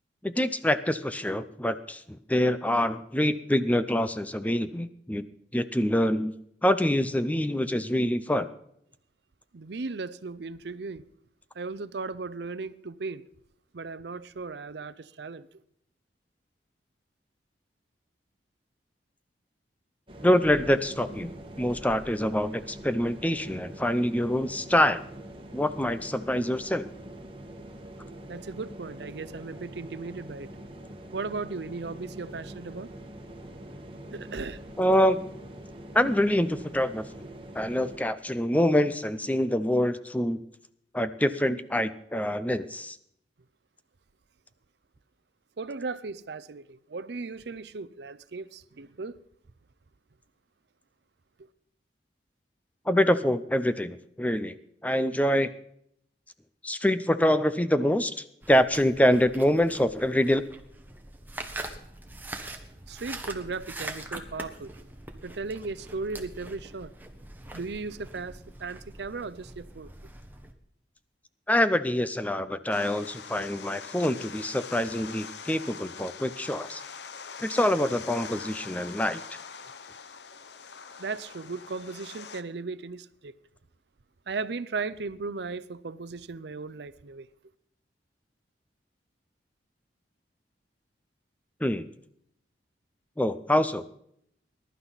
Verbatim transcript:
It takes practice for sure, but there are great beginner classes available. You get to learn how to use the wheel, which is really fun. The wheel does look intriguing. I also thought about learning to paint, but I'm not sure I have the artist talent. Don't let that stop you. Most art is about experimentation and finding your own style. What might surprise yourself? That's a good point. I guess I'm a bit intimidated by it. What about you? Any hobbies you're passionate about? Um, I'm really into photography. I love capturing moments and seeing the world through a different eye, uh, lens. Photography is fascinating. What do you usually shoot? Landscapes? People? A bit of everything, really. I enjoy street photography the most, capturing candid moments of everyday. Street photography can be so powerful. You're telling a story with every shot. Do you use a fas- fancy camera or just your phone? I have a D S L R, but I also find my phone to be surprisingly capable for quick shots. It's all about the composition and light. That's true. Good composition can elevate any subject. I have been trying to improve my eye for composition in my own life in a way. Hmm. Oh, how so?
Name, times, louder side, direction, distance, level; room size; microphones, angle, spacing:
voice 1, 0.2-2.0 2.3-5.3 5.5-6.3 6.6-8.5 20.2-25.0 25.5-26.9 34.8-35.3 35.9-37.0 37.5-40.4 40.9-43.0 52.9-54.5 54.8-55.5 56.6-60.4 71.5-76.8 77.4-79.2 91.6-91.9 93.2-93.8, left 1 dB, 10° left, 0.6 m, -25 dB
voice 2, 9.5-11.0 11.5-13.2 13.7-15.5 28.3-30.5 31.1-32.9 34.1-34.6 45.6-49.2 62.9-64.7 65.2-66.9 67.5-69.9 81.0-83.3 84.3-87.3, right 4 dB, 70° right, 0.6 m, -36 dB
sound 1, 20.1-38.0, right 1 dB, 30° right, 1.7 m, -44 dB
sound 2, 58.4-70.5, right 2 dB, 10° right, 1.2 m, -43 dB
sound 3, 72.7-82.4, left 6 dB, 70° left, 0.8 m, -43 dB
21.0 x 11.5 x 4.1 m
head